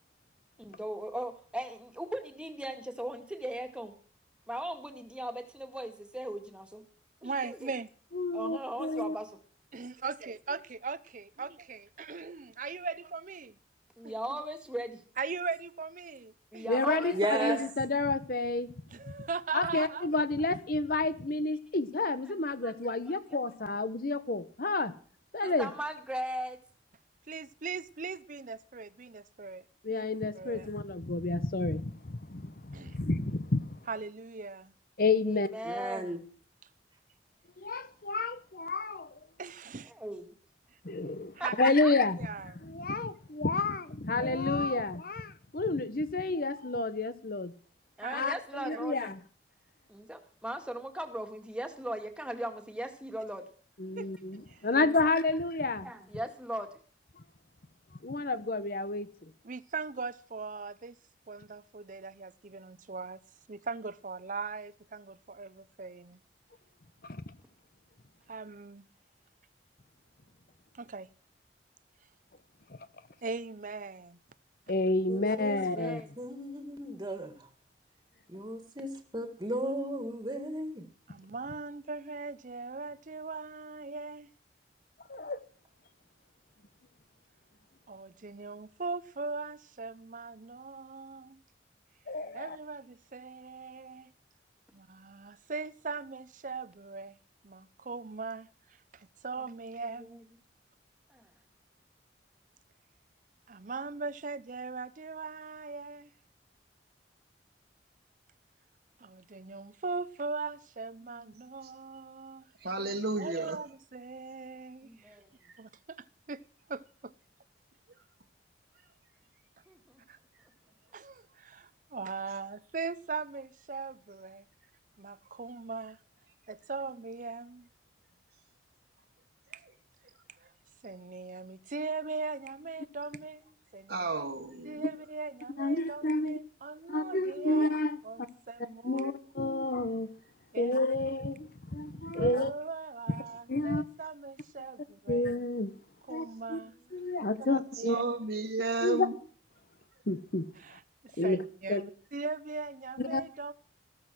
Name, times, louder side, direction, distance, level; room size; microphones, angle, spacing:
voice 1, 0.6-4.0 4.5-6.8 7.2-7.7 8.3-9.3 14.0-15.0 16.5-17.7 22.3-23.2 25.4-26.6 35.3-36.2 39.9-40.3 41.4-41.9 48.0-49.1 49.9-53.4 54.7-55.0 55.8-56.7 75.4-75.5 75.8-76.1 88.1-88.3 100.0-100.2 101.1-101.3 111.1-111.3 114.8-115.3 119.7-120.0 146.7-146.9, right 1 dB, 5° right, 2.1 m, -39 dB
voice 2, 7.2-7.9 9.7-13.6 15.2-16.7 18.9-20.1 25.4-25.5 27.3-29.6 29.9-30.0 30.3-30.7 32.7-33.0 33.9-34.7 39.4-39.9 41.4-41.7 42.2-42.7 48.0-48.8 54.0-54.1 54.5-54.6 59.4-60.9 61.3-63.2 63.5-66.2 68.3-68.9 70.8-71.1 73.2-74.2 81.1-84.3 87.9-91.4 92.3-94.1 94.7-97.2 97.4-98.5 98.9-100.2 103.5-106.1 109.0-112.4 113.2-115.1 115.6-116.4 116.7-117.1 120.1-120.2 120.9-124.4 125.0-126.0 126.5-127.7 130.8-133.4 133.7-134.1 134.6-137.8 138.0-139.1 140.5-140.8 142.1-145.2 146.1-146.7 147.5-148.0 150.6-153.5, right 4 dB, 45° right, 0.7 m, -40 dB
voice 3, 8.1-9.2 16.6-17.2 17.4-18.7 19.5-24.9 25.3-25.7 29.8-33.8 35.0-35.5 37.6-39.2 40.8-42.2 42.6-47.5 48.1-48.3 48.7-49.2 53.8-55.9 58.0-59.3 67.0-67.2 74.7-76.0 85.1-85.4 92.1-92.6 135.6-136.4 136.9-138.3 138.8-140.1 140.6-142.5 143.5-143.8 145.1-145.7 146.1-146.6 146.9-148.0 148.8-149.1 150.1-150.5 151.2-151.4 151.7-151.8 153.0-153.2, left 2 dB, 55° left, 1.1 m, -30 dB
voice 4, 17.1-17.6 35.6-36.2 75.1-77.5 78.3-80.9, right 1 dB, 25° right, 2.0 m, -35 dB
voice 5, 112.6-113.6 115.4-115.5 133.9-134.8 147.5-149.2, right 3 dB, 70° right, 1.6 m, -33 dB
14.5 x 14.0 x 6.2 m
head